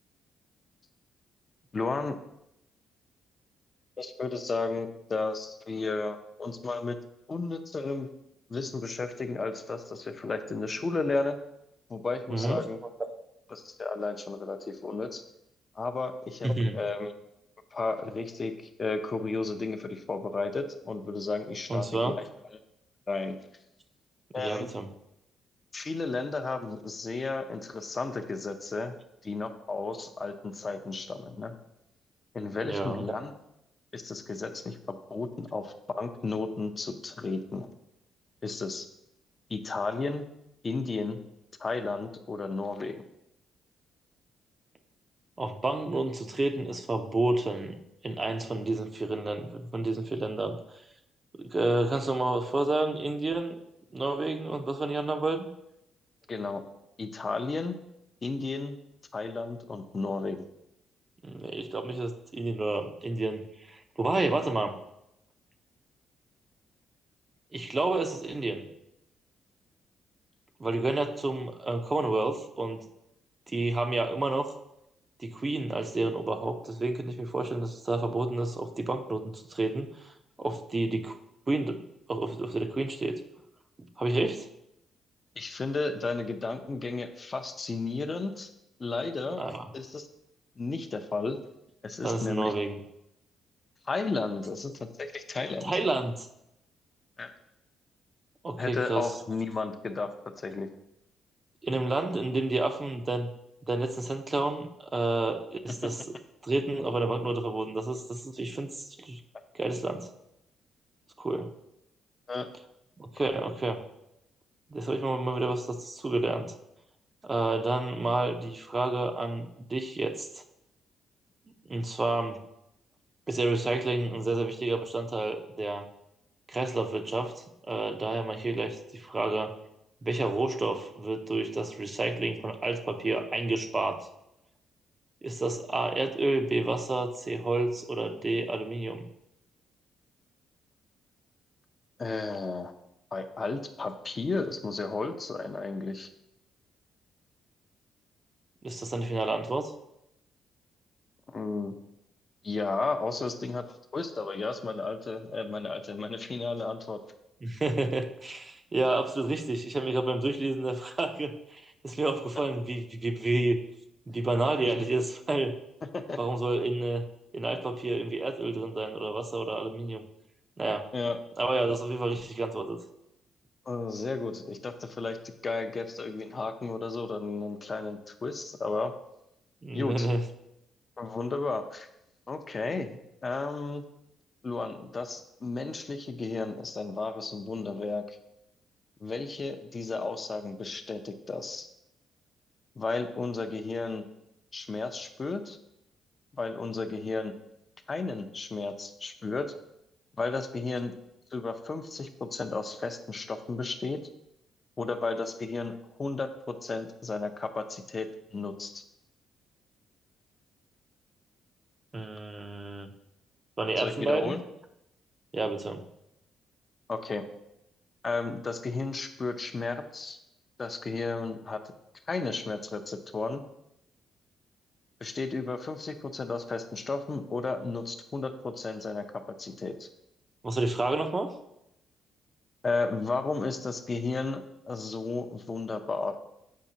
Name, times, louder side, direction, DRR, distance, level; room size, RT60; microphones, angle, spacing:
voice 1, 1.7-2.2 4.0-7.0 7.3-8.1 8.5-11.4 11.9-12.8 13.5-15.2 15.8-17.1 17.7-18.5 18.8-22.2 23.1-23.4 24.3-24.7 25.7-29.0 29.2-31.5 32.3-33.3 33.9-37.7 38.4-38.9 39.5-40.3 40.6-41.2 41.6-43.0 56.3-56.6 57.0-57.8 58.2-58.8 59.1-60.5 85.4-88.5 88.8-89.4 89.7-90.1 90.6-91.4 91.8-92.5 93.8-95.8 97.2-97.3 98.6-100.1 100.4-100.7 112.3-112.5 113.2-113.3 142.0-142.7 143.1-146.1 151.3-151.7 152.4-153.7 153.9-157.0 165.9-166.2 170.9-171.2 173.7-175.2 175.4-178.9 179.7-180.1 181.0-181.9 182.3-183.0 183.2-183.8 184.4-188.2 189.0-191.7 192.8-194.0 194.5-195.6 196.4-197.3 197.9-199.5 200.2-200.9 201.3-204.0 204.8-205.7 206.0-208.8 213.8-214.4 216.9-217.3 218.0-220.2 220.6-221.6 222.1-223.4 225.0-229.9 232.6-236.2, left 3 dB, 35° left, 7 dB, 0.6 m, -33 dB
voice 2, 12.3-12.6 16.4-16.8 21.7-22.2 24.4-24.9 32.6-33.2 45.4-47.8 48.0-50.6 51.3-53.6 53.9-55.5 61.2-64.8 67.5-68.6 70.6-72.8 73.5-74.5 75.2-80.1 80.4-81.2 81.5-81.8 82.1-83.2 84.0-84.5 89.4-89.7 92.0-92.8 95.6-96.3 98.4-99.1 101.6-103.3 103.7-106.0 106.4-109.2 109.5-110.1 111.2-111.5 113.0-113.8 114.7-116.5 117.2-120.3 121.7-122.4 123.3-125.9 126.5-129.6 130.0-134.1 135.2-139.1 148.6-149.7 157.4-163.6 164.1-165.5 166.2-167.0 167.3-170.1 170.6-170.9 171.4-172.8 179.6-180.2 211.9-212.9 213.6-214.4 215.3-215.8 230.4-231.3, right 2 dB, 30° right, 6 dB, 0.5 m, -30 dB
7.3 x 4.9 x 2.8 m, 0.82 s
cardioid pair, 90°, 0 cm